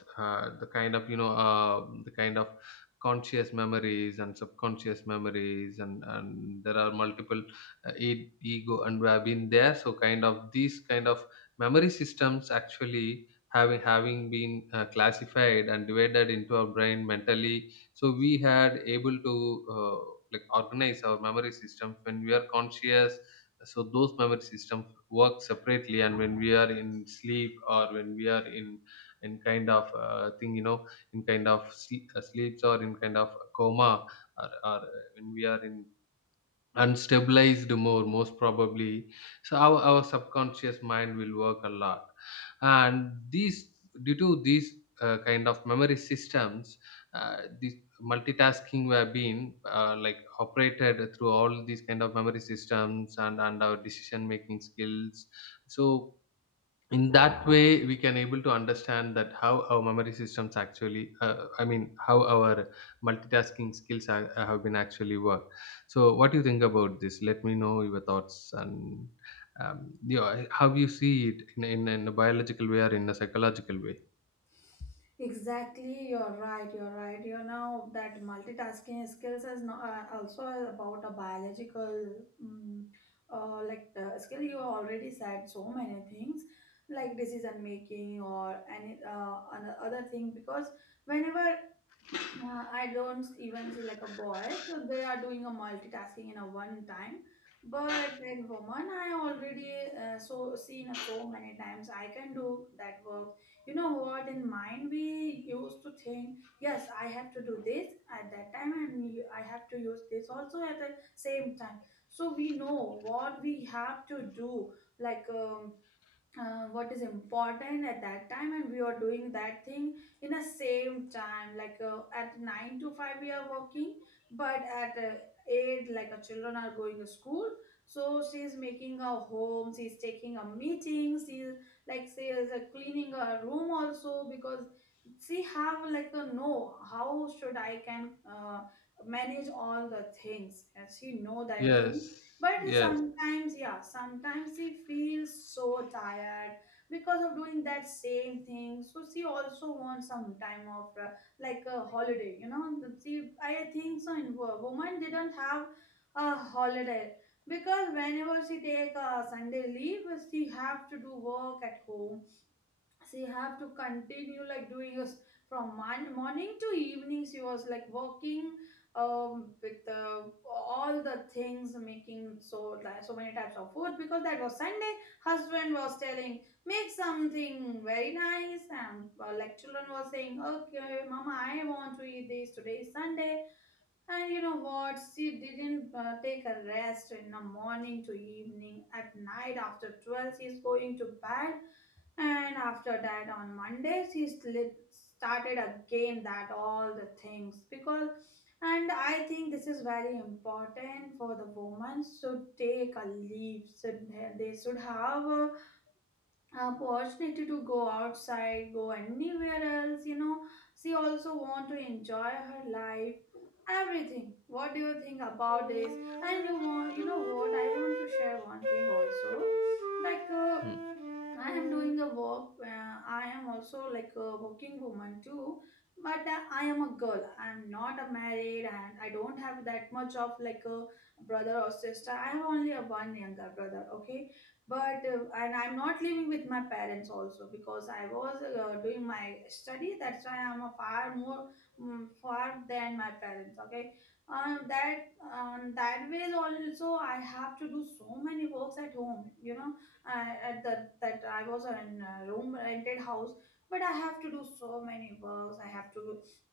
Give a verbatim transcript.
uh, the kind of, you know uh, the kind of conscious memories and subconscious memories, and and there are multiple uh, e- ego and we have been there. So kind of these kind of memory systems actually having having been uh, classified and divided into our brain mentally. So we had able to uh, like organize our memory systems when we are conscious. So those memory systems work separately, and when we are in sleep, or when we are in in kind of uh, thing, you know in kind of sleep, uh, sleeps, or in kind of coma, or, or uh, when we are in unstabilized more, most probably. So our, our subconscious mind will work a lot. And these, due to these uh, kind of memory systems, uh, this multitasking were being uh, like operated through all these kind of memory systems, and and our decision making skills. So in that way we can able to understand that how our memory systems actually, uh, I mean how our multitasking skills are, have been actually work. So what do you think about this? Let me know your thoughts. And um, you know, how you see it in, in, in a biological way or in a psychological way. Exactly, you're right. You're right. You know that multitasking skills is not uh, also about a biological, um, uh, like the skill. You already said so many things, like decision making or any uh, ano- other thing. Because whenever uh, I don't even see like a boy, so they are doing a multitasking in a one time. But in woman, I already uh, so seen uh, so many times I can do that work. You know what? In mind, we used to think, yes, I have to do this at that time, and you- I have to use this also at the same time. So we know what we have to do. Like um, uh, what is important at that time, and we are doing that thing in the same time, like uh, at nine to five we are working, but at uh, eight, like uh, children are going to school, so she's making a home, she's taking a meeting, she's like she is uh, cleaning a room also, because she have like a know how should I can uh, manage all the things, and she know that thing. Yes, But yes. sometimes, yeah, sometimes she feels so tired because of doing that same thing, so she also wants some time off, uh, like a holiday, you know. She, I think so in wo- woman didn't have a holiday, because whenever she take a Sunday leave, she have to do work at home. She have to continue like doing us from mon- morning to evening. She was like working um with uh, all the things, making so like so many types of food, because that was Sunday. Husband was telling, make something very nice, and uh, like children was saying, okay mama, I want to eat this, today is Sunday. And you know what? She didn't uh, take a rest in the morning to evening. At night after twelve, she's going to bed. And after that, on Monday, she sli- started again that all the things, because, and I think this is very important for the woman should take a leave. Should they should have a opportunity to go outside, go anywhere else, you know. She also want to enjoy her life, everything. What do you think about this? And you want, you know what, I want to share one thing also, like uh, Hmm. I am doing a work. Uh, I am also like a working woman too, but uh, I am a girl. I am not a married, and I don't have that much of like a brother or sister. I have only a one younger brother. Okay, but uh, and I'm not living with my parents also, because I was uh, doing my study. That's why I'm a far more mm, far than my parents. Okay, um, that um, that way also I have to do so many works at home. You know, uh, at the that I was in a room rented house, but I have to do so many works. I have to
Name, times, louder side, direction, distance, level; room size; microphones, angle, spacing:
voice 1, 0.0-4.3 4.6-11.3 11.6-13.2 13.5-20.2 20.5-23.2 23.8-24.8 25.1-32.0 32.3-35.8 36.7-43.6 43.9-47.7 48.0-56.1 56.9-73.9 92.1-92.4 93.7-93.8 94.1-94.2 94.5-94.7 97.9-98.1 100.9-101.2 141.6-141.9 142.7-142.9 220.6-220.7, left 5 dB, 85° left, 0.7 m, -28 dB
voice 2, 75.2-82.9 83.3-86.6 86.9-90.7 91.1-91.7 92.3-97.2 97.6-103.3 103.7-111.8 112.1-114.7 115.0-115.7 116.3-124.0 124.3-127.6 127.9-134.7 135.0-138.7 139.0-142.0 142.4-155.9 156.1-157.1 157.5-162.2 163.0-165.2 165.5-183.4 184.1-191.6 192.2-194.8 195.2-198.3 198.6-205.8 206.5-213.1 213.7-219.5 220.0-220.7 221.3-225.6 226.0-241.5 241.8-243.9 244.3-253.3 253.7-256.3, left 1 dB, 10° left, 3.8 m, -37 dB
Wind instrument woodwind instrument, 215.5-218.4 218.6-221.9, equal, 30° right, 2.0 m, -35 dB
14.0 x 11.5 x 4.2 m
head